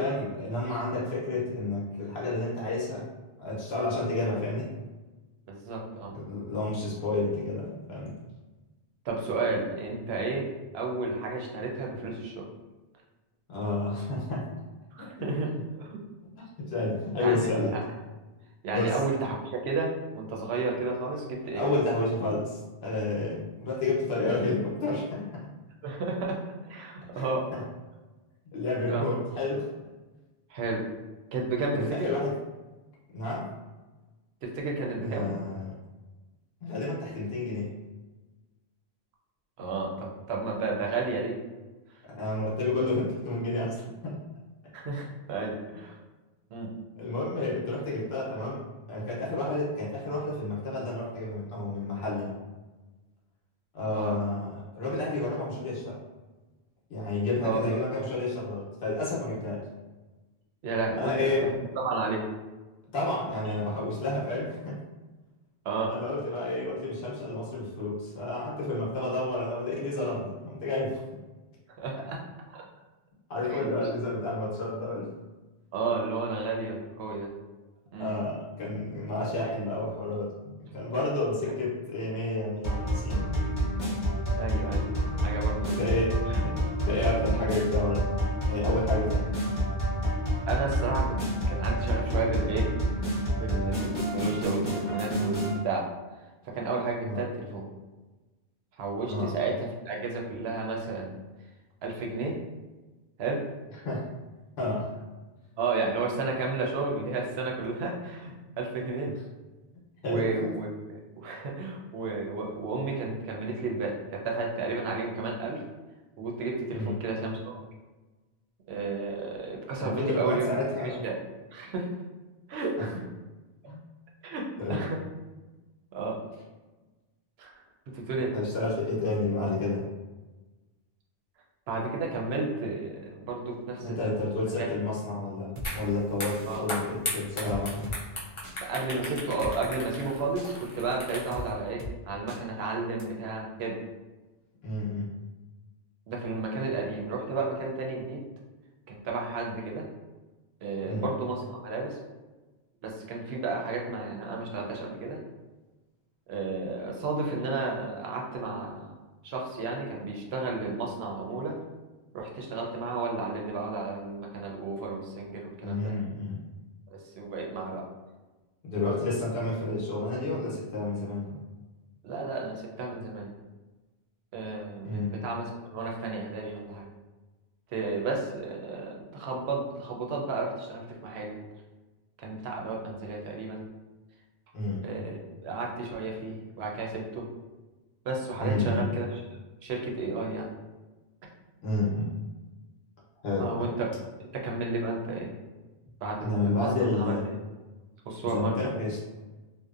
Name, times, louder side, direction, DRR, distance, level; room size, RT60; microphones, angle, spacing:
voice 1, 0.0-3.1 3.4-4.7 6.1-8.2 13.5-14.6 15.0-15.3 16.4-17.8 18.7-19.0 21.5-25.5 27.1-27.6 28.5-29.7 31.7-32.4 33.1-33.5 35.0-35.7 36.6-37.7 42.1-44.2 44.9-45.0 47.0-48.6 48.9-52.3 53.7-56.0 56.9-59.7 60.9-61.6 62.9-64.8 65.9-71.0 71.9-72.0 73.3-75.1 78.0-80.3 80.7-83.3 83.8-83.9 85.8-86.5 86.8-88.1 88.5-89.2 97.0-97.2 99.1-99.3 103.8-104.0 104.6-104.9 110.0-110.5 116.7-116.9 119.8-121.1 122.8-122.9 123.7-123.8 124.6-124.8 128.3-129.8 133.8-137.9 144.6-145.1 150.9-151.0 165.6-166.4 168.6-171.4 174.8-175.2 184.5-184.8 188.4-188.8 191.6-192.1 193.2-193.7 196.2-197.2 198.3-199.0, left 2 dB, 70° left, -4 dB, 0.9 m, -30 dB
voice 2, 5.5-6.1 9.0-12.5 14.9-15.5 15.8-16.0 17.2-17.5 17.7-17.8 18.6-21.6 25.8-26.4 26.7-27.5 28.9-29.1 30.5-30.9 31.3-32.1 34.4-35.3 39.6-41.4 44.7-46.0 46.5-46.7 53.9-54.2 57.4-57.8 60.6-61.5 61.7-62.2 65.6-65.9 71.8-72.2 72.5-72.6 73.5-73.7 75.7-77.3 77.9-78.1 84.4-84.9 85.2-85.9 86.3-86.4 90.5-91.2 91.5-92.7 93.4-95.9 96.4-97.7 98.8-101.1 101.8-102.3 103.2-103.4 105.6-109.1 110.1-115.6 116.2-117.7 118.7-120.4 120.8-121.2 121.5-121.9 122.5-123.0 124.2-125.0 125.9-126.2 127.4-127.5 127.9-128.3 131.7-134.2 134.6-134.7 136.5-136.6 138.6-143.8 146.1-148.2 148.9-149.8 150.6-152.0 152.8-155.2 156.3-158.9 159.2-161.5 162.1-165.9 166.9-167.8 172.0-173.3 174.3-175.5 175.7-176.9 177.7-181.4 182.2-183.6 184.8-187.3 188.0-189.2 189.6-190.5 193.4-193.9 194.2-195.3 196.0-196.7 197.0-197.2 198.0-198.6, right 3 dB, 70° right, 0 dB, 0.8 m, -32 dB
sound 1, 82.6-95.6, equal, 30° left, 0.7 m, -28 dB
sound 2, 135.6-135.8 136.1-141.5, left 1 dB, 50° left, 0.3 m, -36 dB
sound 3, 135.6-135.7 136.3-136.6 137.5-138.0 138.4-138.6 139.2-139.5 140.4-140.5 141.3-141.5 141.8-141.9 142.3-142.4 143.0-143.1, equal, 55° right, 0.4 m, -38 dB
2.6 x 2.0 x 2.4 m, 1.2 s
omnidirectional pair, 1.1 m